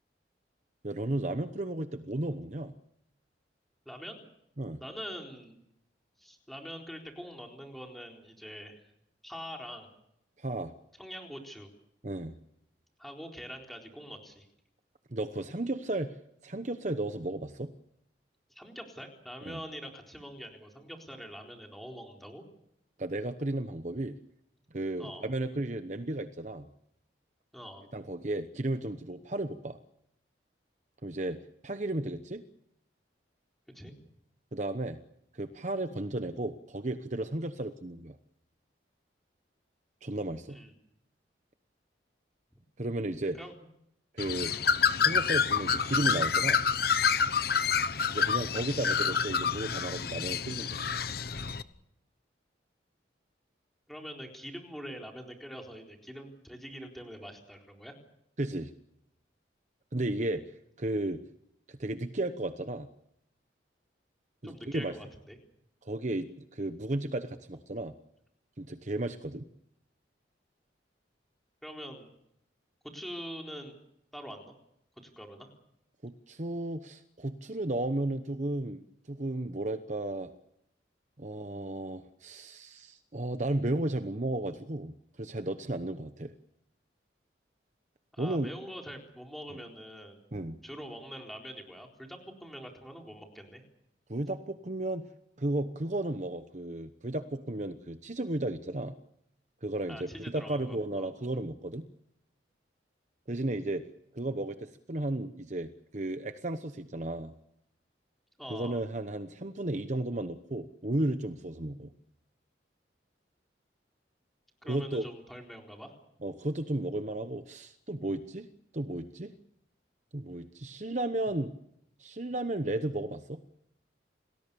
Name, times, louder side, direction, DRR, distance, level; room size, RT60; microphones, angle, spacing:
voice 1, 0.8-2.7 4.6-4.8 10.4-10.7 12.0-12.3 15.1-16.2 16.4-17.7 19.5-19.6 23.0-24.2 24.7-26.7 27.9-29.8 31.0-31.4 31.6-32.4 34.5-35.0 35.3-38.2 40.0-40.6 42.8-43.4 44.1-44.5 45.0-46.6 48.1-50.8 58.4-58.7 59.9-60.4 60.8-61.2 61.7-62.9 64.4-65.0 65.8-67.9 68.6-69.5 76.0-78.8 79.1-80.3 81.2-86.3 88.2-88.5 90.3-90.6 94.1-95.0 95.4-98.9 99.6-101.8 103.3-103.8 104.1-107.3 108.5-111.9 114.7-115.0 116.2-118.5 118.7-119.3 120.1-121.5 122.0-123.4, right 1 dB, 40° right, 9 dB, 1.0 m, -34 dB
voice 2, 3.9-4.3 4.8-5.6 6.2-8.8 9.2-9.9 11.0-11.7 13.0-14.5 18.5-22.4 25.0-25.3 27.5-27.8 33.7-33.9 40.5-40.7 43.3-43.6 53.9-57.9 64.4-65.4 71.6-72.1 72.9-73.7 74.1-74.6 75.0-75.5 88.1-90.2 90.6-93.6 99.9-101.1 108.4-108.8 114.6-116.0, equal, ahead, 1 dB, 4.0 m, -44 dB
Bird, 44.2-51.6, left 6 dB, 55° left, 0.9 m, -28 dB
28.5 x 19.5 x 7.0 m, 0.77 s
head